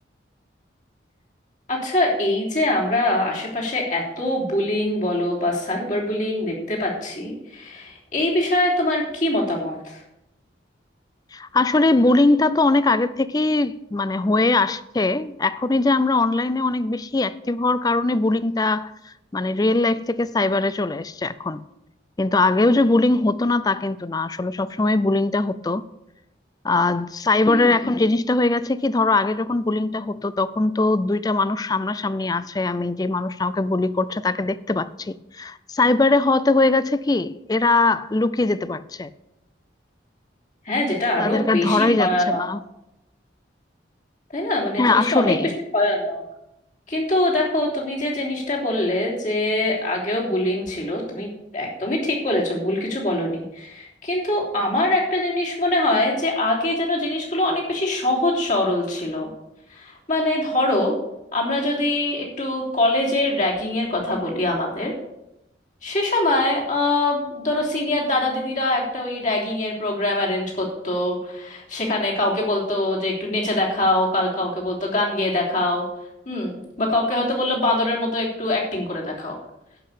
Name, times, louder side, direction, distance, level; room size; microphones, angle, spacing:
voice 1, 1.7-10.0 27.4-27.7 40.6-42.4 44.3-46.2 46.9-59.3 59.7-60.9 61.3-64.9 65.8-75.8 76.2-79.4, left 1 dB, 40° left, 3.3 m, -23 dB
voice 2, 11.3-21.6 22.2-25.8 26.6-39.1 41.2-42.6 44.8-45.6, left 2 dB, 20° left, 0.4 m, -21 dB
11.5 x 5.7 x 8.2 m
head